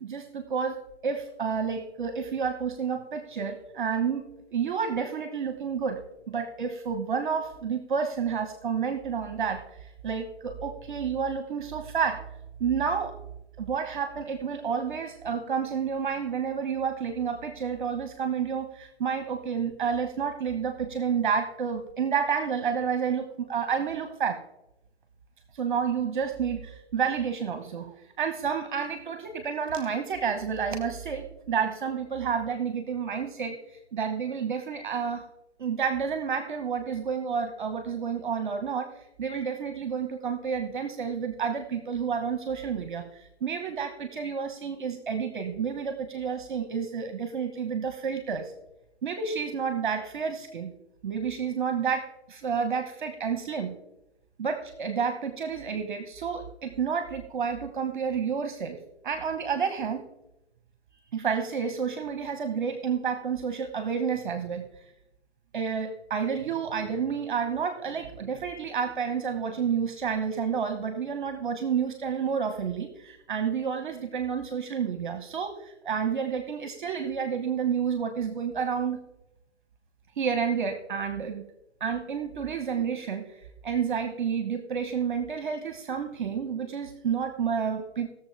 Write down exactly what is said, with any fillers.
just because if uh, like uh, if you are posting a picture and you are definitely looking good, but if one of the person has commented on that, like, okay, you are looking so fat, now what happened, it will always uh, comes into your mind whenever you are clicking a picture, it always come into your mind, okay, uh, let's not click the picture in that uh, in that angle, otherwise I look uh, I may look fat. So now you just need validation also. And some, and it totally depend on the mindset as well, I must say that some people have that negative mindset that they will definitely uh, that doesn't matter what is going or uh, what is going on or not, they will definitely going to compare themselves with other people who are on social media. Maybe that picture you are seeing is edited, maybe the picture you are seeing is uh, definitely with the filters, maybe she is not that fair skin, maybe she is not that uh, that fit and slim, but that picture is edited, so it's not required to compare yourself. And on the other hand, if I'll say, social media has a great impact on social awareness as well. uh, Either you, either me are not uh, like, definitely our parents are watching news channels and all, but we are not watching news channel more oftenly, and we always depend on social media. So, and we are getting, still we are getting the news what is going around here and there. And and in today's generation, anxiety, depression, mental health is something which is not uh,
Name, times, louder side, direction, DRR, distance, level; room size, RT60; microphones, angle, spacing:
voice 1, 0.0-4.2 4.5-12.2 12.6-13.2 13.6-24.4 25.5-35.2 35.6-38.9 39.2-48.5 49.0-50.7 51.0-53.8 54.4-60.0 61.1-64.7 65.5-79.0 80.2-81.4 81.8-83.3 83.6-88.1, right 6 dB, 45° right, 8 dB, 1.2 m, -30 dB
18.5 x 7.1 x 3.4 m, 0.86 s
hypercardioid pair, 145°, 33 cm